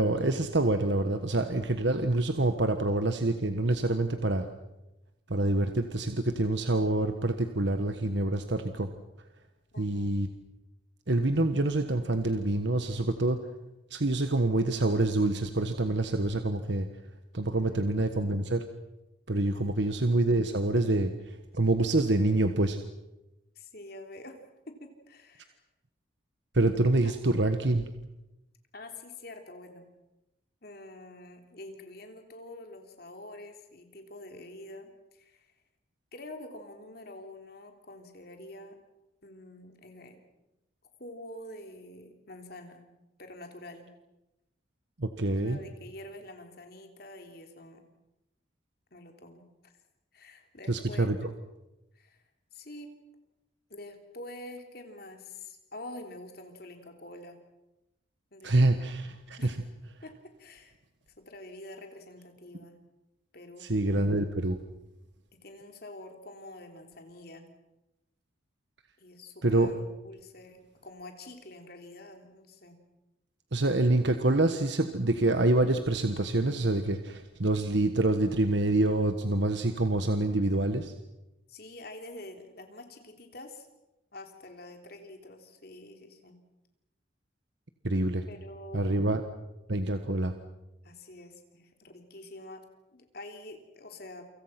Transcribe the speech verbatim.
Esa está buena, la verdad. O sea, en general, incluso como para probarla así de que no necesariamente para, para divertirte, siento que tiene un sabor particular. La ginebra está rico. Y el vino, yo no soy tan fan del vino, o sea, sobre todo, es que yo soy como muy de sabores dulces, por eso también la cerveza como que tampoco me termina de convencer. Pero yo como que yo soy muy de sabores de, como gustos de niño, pues. Sí, ya veo. Pero tú no me dijiste tu ranking. Ah, sí, cierto, bueno. Mm, e incluyendo todos los sabores y tipos de bebida. Creo que como número uno consideraría mm, eh, jugo de manzana, pero natural. Ok. O sea, de que hierves la manzanita y eso me lo tomo. Se escucha Después, rico. sí, después, ¿qué más? Ay, me gusta mucho la Inca Kola. De... Es otra bebida representativa. Perú. Sí, grande del Perú. Y tiene un sabor como de manzanilla. Y es Pero, súper dulce. Como a chicle en realidad. No sé. o sea, el Inca Kola sí se, de que hay varias presentaciones, o sea, de que dos litros, litro y medio, nomás así como son individuales. Sí, hay desde las más chiquititas hasta la de tres litros. Sí, sí, sí. Increíble. Pero Arriba, la Inca Kola. así es, es riquísima. Hay, o sea,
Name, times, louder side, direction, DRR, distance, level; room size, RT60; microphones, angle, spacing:
voice 1, 0.0-4.5 5.3-8.9 9.8-10.3 11.1-13.4 13.9-16.9 17.3-18.6 19.3-22.8 26.5-27.9 45.0-45.6 50.7-51.2 58.4-59.5 63.6-64.6 69.4-69.7 73.5-80.9 87.8-88.2 88.7-89.2 89.7-90.3, right 2 dB, 60° right, 7 dB, 1.4 m, -26 dB
voice 2, 9.7-10.1 17.5-18.2 19.5-19.9 23.6-24.4 24.7-25.6 27.2-27.4 28.7-29.9 30.6-35.5 36.1-38.8 39.2-40.2 41.0-42.8 43.2-43.9 45.3-47.8 48.9-49.7 50.1-51.3 51.9-52.2 52.5-52.9 53.7-57.4 58.3-58.7 59.4-59.6 60.0-60.1 60.4-60.8 61.2-62.8 63.3-63.7 65.3-67.5 69.0-72.8 81.5-83.7 84.1-86.4 88.3-89.0 90.8-92.6 92.9-94.3, left 1 dB, 50° left, 5 dB, 3.4 m, -47 dB
29.0 x 25.0 x 6.0 m, 0.96 s
head